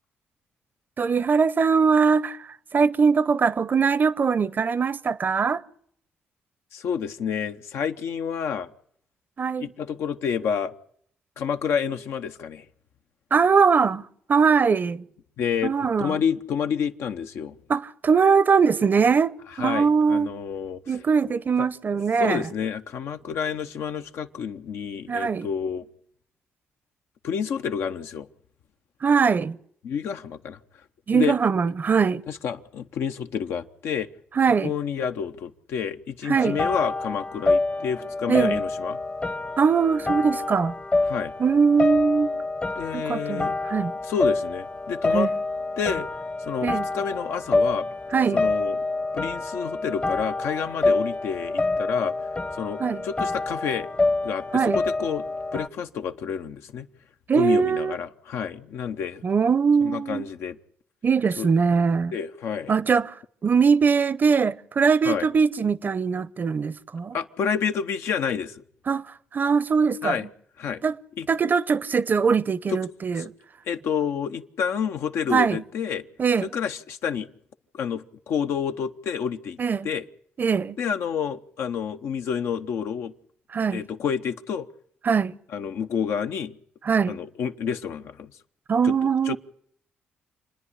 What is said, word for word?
と、井原さんは最近どこか国内旅行に行かれましたか？そうですね。最近ははい。行ったところといえば、鎌倉江ノ島ですかね。ああ、はい。うで、泊まん。り、泊まりで行ったんですよ。あ、泊まられたんですね。あはい。ああ、のゆっくりできーか、ましたよね。そうですね。鎌倉江ノ島の近くに、えっはい。と、プリンスホテルがあるんですよ。はい。由比ヶ浜かな。由比ヶで、浜。はい。確かプリンスホテルがあって、そはい。こに宿を取って、1はい。日目は鎌倉行って、ふつかめは江ええ。ノ島。ああ、そうですか。はい。うーん。よかったです。で、はそうですね。で、泊い。まっえて、そのえ、ええ。ふつかめの朝は、はい。そのプリンスホテルから海岸まで降りていったら、そのはい。ちょっとしたカフェがあって、そこはい。でこう、ブレックファストが取れるんですね。え海を見ながえ。ら。はい。なんで、おそんな感ー。じでいいです取っね。て、はい。あ、じゃあ、海辺で、プライベーはい。トビーチみたいになってるんですか？あ、プライベートビーチじゃないです。あ、ああ、そうですか。はい。はい。だ、い、だけど直接降りていけと、るっていう。えっと、一旦ホテルを出はい。て、ええ、それからし下に、あの、行動をとって降りていっええ、て、ええ、で、あの、あの、海沿いの道路を、はい、えっと、越えていくと、はい、あの、向こう側に、はい。あの、おレストランがあるんですよ。あちょっと、ちょっあ、と、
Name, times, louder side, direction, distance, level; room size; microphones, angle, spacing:
voice 1, 1.0-5.6 9.4-9.7 13.3-14.0 14.3-15.0 15.6-16.2 17.7-20.3 20.9-22.4 25.1-25.5 29.0-29.6 31.1-32.2 34.4-34.7 36.3-36.6 38.3-38.6 39.6-40.7 41.4-42.4 42.9-43.9 45.1-45.3 46.6-46.9 48.1-48.4 52.8-53.0 54.5-54.8 57.3-58.0 59.2-60.2 61.0-62.1 62.7-63.2 63.4-67.2 68.9-69.1 69.3-70.3 70.8-71.0 71.3-73.3 75.3-75.6 76.2-76.5 79.6-79.9 80.4-80.8 83.5-83.8 85.0-85.4 86.8-87.2 88.7-89.4, right 5 dB, 45° right, 0.7 m, -21 dB
voice 2, 6.7-8.7 9.6-10.7 11.4-12.6 15.4-17.5 19.6-21.0 21.6-21.7 22.2-25.9 27.2-28.3 29.8-30.6 31.1-31.4 32.3-34.1 34.6-39.0 41.1-41.3 42.8-43.6 44.1-45.3 45.8-46.1 46.4-47.9 48.3-48.8 49.1-52.1 52.6-53.9 54.2-55.2 55.5-56.9 57.3-59.2 59.8-60.6 61.4-61.5 62.1-62.7 65.0-65.3 67.1-68.6 70.0-70.3 70.6-70.8 71.2-71.3 73.2-73.3 73.7-76.1 76.4-77.3 77.7-79.6 79.8-80.0 80.8-83.1 83.7-84.7 85.5-86.6 87.1-88.3 88.8-88.9 89.3-89.4, left 7 dB, 75° left, 0.8 m, -29 dB
sound 1, 36.4-55.7, left 3 dB, 30° left, 0.9 m, -27 dB
27.0 x 10.0 x 9.9 m
supercardioid pair, 60°, 4 cm